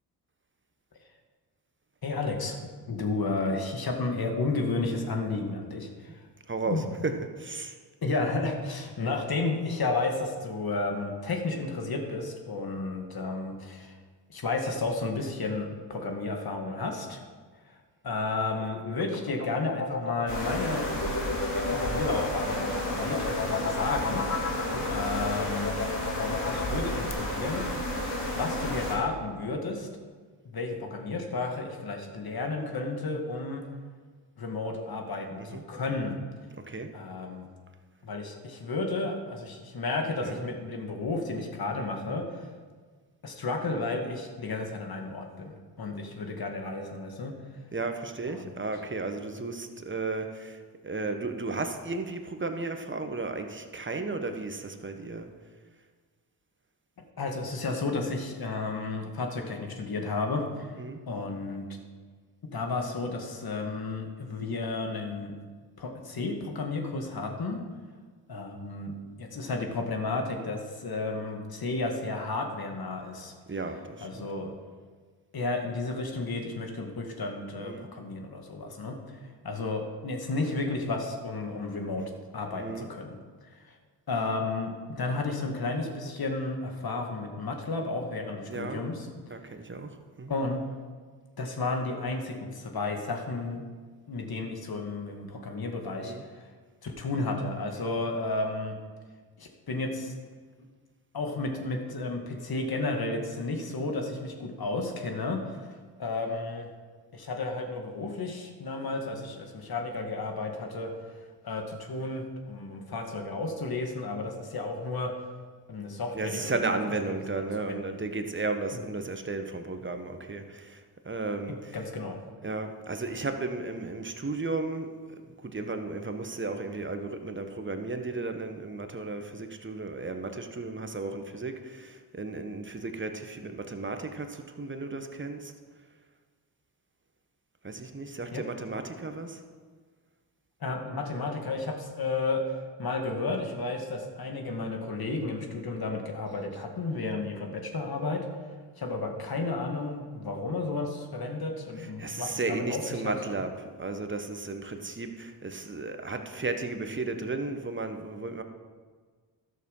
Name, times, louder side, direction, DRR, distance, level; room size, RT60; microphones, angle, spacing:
voice 1, 2.0-2.6 2.9-6.2 6.7-6.8 8.0-14.0 14.3-17.2 17.7-17.8 18.0-20.9 21.7-24.2 24.9-25.7 26.2-27.7 28.3-29.9 30.4-33.6 34.4-36.2 36.9-37.5 38.0-42.5 43.2-47.3 48.3-48.6 57.2-60.8 61.1-61.8 62.5-65.4 65.8-67.6 68.3-73.3 74.0-74.5 75.3-82.0 82.3-83.1 83.5-83.7 84.1-89.1 90.3-90.6 91.4-93.6 94.1-96.5 96.8-98.8 99.4-100.1 101.1-106.7 107.1-110.9 111.4-115.1 115.7-116.8 117.1-117.2 117.7-118.0 118.7-118.8 121.7-122.2 138.3-138.4 140.6-148.2 148.8-153.1, left 3 dB, 45° left, 3 dB, 2.2 m, -32 dB
voice 2, 6.5-7.7 24.7-24.9 35.4-35.7 36.6-36.9 40.2-40.5 47.7-50.6 50.8-55.3 60.8-61.0 73.5-74.3 77.6-77.9 82.6-82.9 88.5-88.8 89.3-90.3 96.0-96.3 116.1-121.9 122.4-135.5 137.6-139.4 151.7-158.4, right 3 dB, 25° right, 6 dB, 1.4 m, -34 dB
sound 1, 18.6-27.1, left 4 dB, 30° left, 1.5 m, -34 dB
sound 2, 20.3-29.0, left 1 dB, 80° left, 3.6 m, -32 dB
13.0 x 6.5 x 5.6 m, 1.5 s
supercardioid pair, 50°, 49 cm